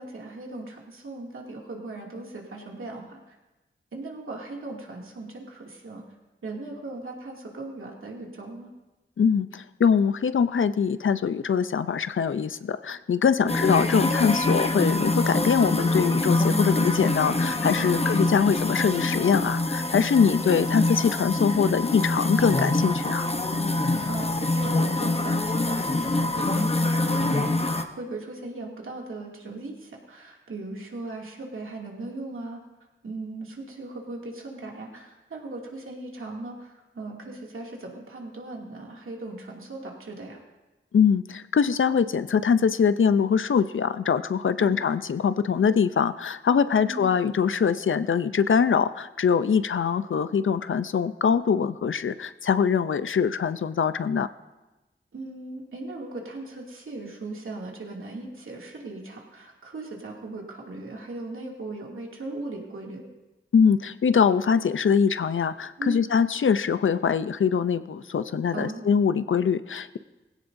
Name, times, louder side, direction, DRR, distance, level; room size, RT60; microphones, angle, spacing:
voice 1, 0.0-3.3 3.9-6.0 6.4-8.7 13.4-13.6 17.7-18.2 24.1-32.6 33.0-40.4 44.6-44.8 46.8-47.1 55.1-63.0 65.8-66.0 68.5-68.9, right 2 dB, 80° right, -1 dB, 2.5 m, -38 dB
voice 2, 9.2-23.3 40.9-54.3 63.5-70.0, left 6 dB, 70° left, 13 dB, 0.5 m, -23 dB
sound 1, 13.5-27.8, left 2 dB, 30° left, 0.9 m, -25 dB
19.5 x 16.5 x 2.7 m, 1.1 s
wide cardioid pair, 85°, 21 cm